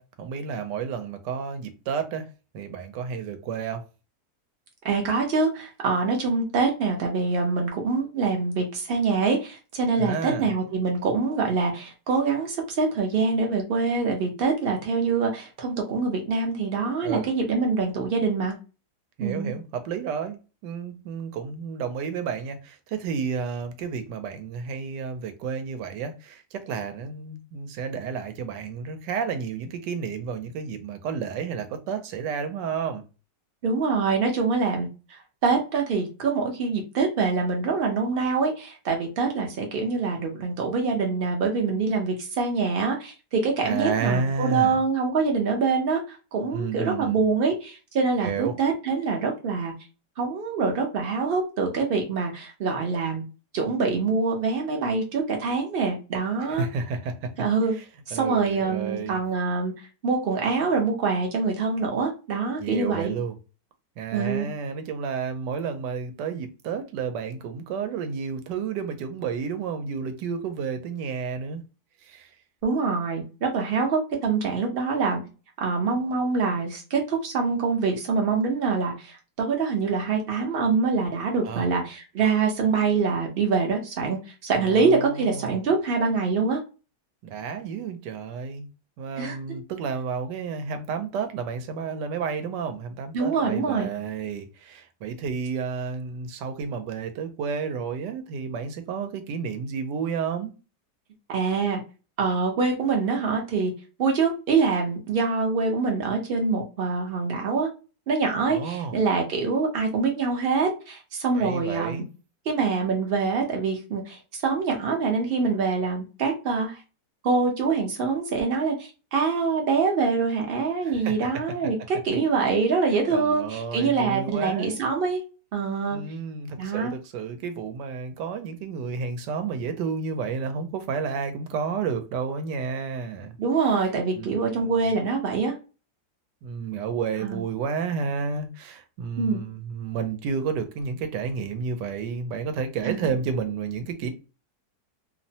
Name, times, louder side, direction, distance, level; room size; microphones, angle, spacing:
voice 1, 0.0-3.8 10.0-10.5 17.0-17.3 19.2-33.1 43.6-44.7 46.5-47.2 48.2-48.6 56.5-57.3 57.7-57.8 58.1-59.2 62.6-63.4 64.0-71.6 72.0-72.3 81.4-81.7 84.6-85.7 87.2-88.7 89.0-100.5 108.5-109.0 111.4-112.1 120.8-121.2 123.1-124.8 125.9-133.4 133.7-133.9 134.1-134.8 136.4-144.1, right 6 dB, 90° right, 1.2 m, -31 dB
voice 2, 4.8-18.5 19.2-19.5 33.6-49.7 50.2-53.2 53.5-56.7 57.4-57.7 58.1-59.7 60.0-63.2 64.1-64.5 72.6-75.2 75.6-86.6 89.2-89.6 93.1-93.9 101.3-101.8 102.2-103.7 104.0-107.7 108.1-112.0 112.5-116.8 117.2-125.2 125.5-126.0 126.6-126.9 133.4-135.5 137.2-137.4 139.2-139.4 142.8-143.1, right 4 dB, 65° right, 0.5 m, -25 dB
2.9 x 2.1 x 2.7 m
omnidirectional pair, 1.8 m